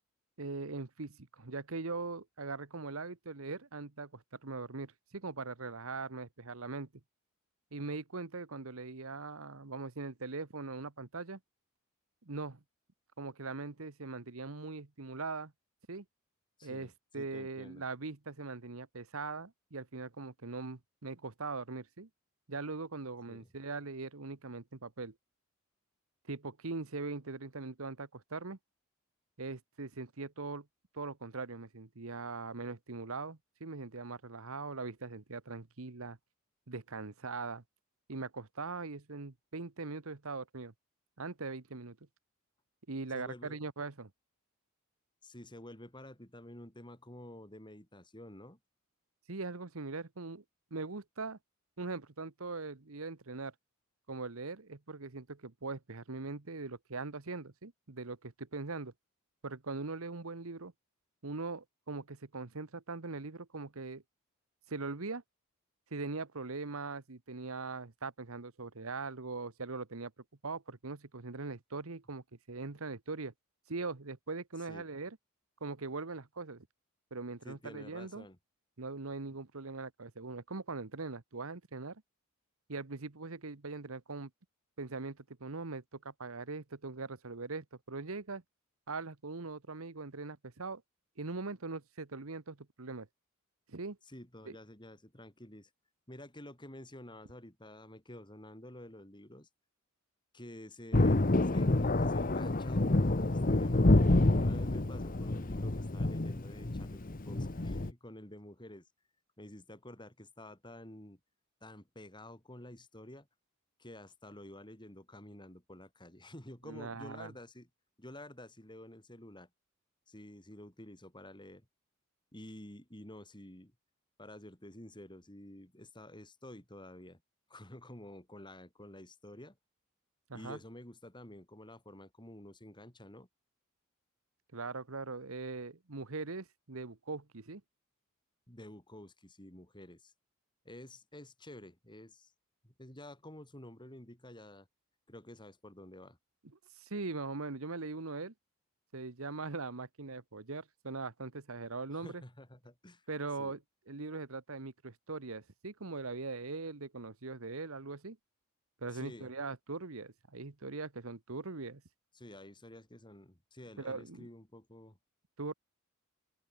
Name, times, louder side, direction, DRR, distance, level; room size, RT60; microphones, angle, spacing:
voice 1, 0.4-6.9 7.7-11.4 12.2-12.6 13.2-15.5 15.9-16.0 16.6-22.1 22.5-25.1 26.3-28.6 29.4-30.7 30.9-36.2 36.7-37.6 38.1-40.7 41.2-42.0 42.9-44.1 49.3-50.4 50.7-51.4 51.8-53.5 54.1-58.9 59.4-60.7 61.2-64.0 64.7-65.2 65.9-70.1 70.4-73.3 73.7-75.2 75.6-76.7 77.1-78.3 78.8-82.0 82.7-84.3 84.8-88.4 88.9-90.8 91.2-93.1 93.7-94.0 94.4-94.5 116.6-117.3 130.3-130.6 134.5-137.6 146.8-148.3 148.9-152.2 153.1-153.6 153.9-158.2 158.8-161.8 163.8-164.3 165.4-165.5, right 3 dB, 70° right, 1.3 m, -41 dB
voice 2, 16.6-17.8 23.3-23.5 43.1-43.6 45.2-48.6 74.7-74.9 77.4-78.4 94.1-95.7 96.1-99.5 100.3-103.9 104.4-108.9 109.4-111.2 111.6-113.3 113.8-117.7 118.0-119.5 120.1-121.7 122.3-123.7 124.2-127.2 127.5-129.6 130.3-133.3 138.5-140.1 140.6-142.3 142.6-144.7 145.1-146.2 151.9-153.1 153.4-153.6 158.9-159.3 162.1-165.0, left 1 dB, 20° left, 5.5 m, -50 dB
Thunder, 100.9-107.9, left 2 dB, 40° left, 1.0 m, -28 dB
open air
head